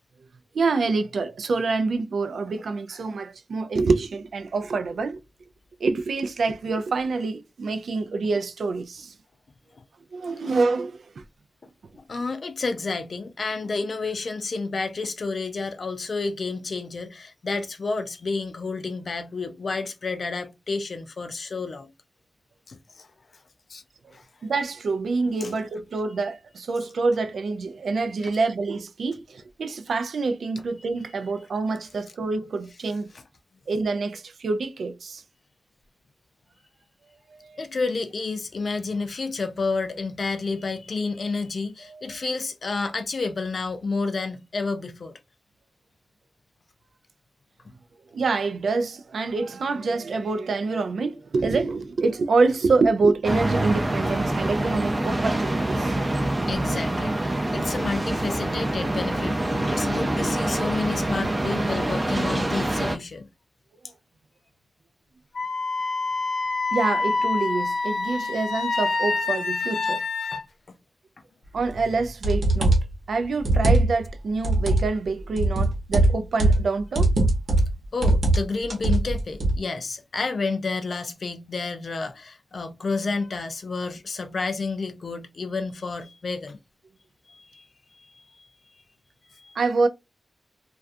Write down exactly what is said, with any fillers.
Yeah, a little. Solar and wind power are becoming so much more efficient and affordable. It feels like we are finally making real stories. Uh, it's exciting, and the innovations in battery storage are also a game changer. That's what's being holding back wi- widespread adaptation for so long. That's true. Being able to store that so store that energy, energy reliably is key. It's fascinating to think about how much the story could change in the next few decades. It really is. Imagine a future powered entirely by clean energy. It feels uh, achievable now more than ever before. Yeah, it does. And it's not just about the environment, is it? It's also about energy independence and economic opportunities. Exactly. It's a multifaceted benefit. It's good to see so many smart people working on this solution. Yeah, it truly is. It gives you a sense of hope for the future. On a less weight note, have you tried that new vegan bakery not that opened downtown? Oh, the Green Bean Cafe. Yes, I went there last week. Their uh, uh, croissantas were surprisingly good, even for vegan. I was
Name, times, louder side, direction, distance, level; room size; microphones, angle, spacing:
voice 1, 0.5-5.2 5.8-9.1 10.1-11.2 24.4-33.1 33.7-35.2 37.3-37.6 41.9-42.2 48.1-55.9 66.7-70.0 71.5-72.8 73.1-77.1 89.6-89.9, right 3 dB, 90° right, 0.3 m, -26 dB
voice 2, 12.0-21.9 22.7-23.1 23.7-23.8 24.1-24.2 25.4-25.5 37.6-45.2 56.5-63.3 70.3-70.4 77.9-86.6 87.3-87.7 87.9-88.5 89.4-89.6, left 3 dB, 55° left, 0.3 m, -30 dB
sound 1, 53.2-63.0, right 1 dB, 25° right, 0.4 m, -25 dB
Wind instrument woodwind instrument, 65.3-70.4, left 3 dB, 75° left, 0.7 m, -26 dB
sound 2, 71.7-71.8 72.2-72.9 73.4-74.1 74.4-74.9 75.4-76.7 77.0-77.7 78.0-78.4 78.7-79.6, right 2 dB, 70° right, 0.9 m, -20 dB
2.3 x 2.2 x 2.5 m
wide cardioid pair, 135°, 0 cm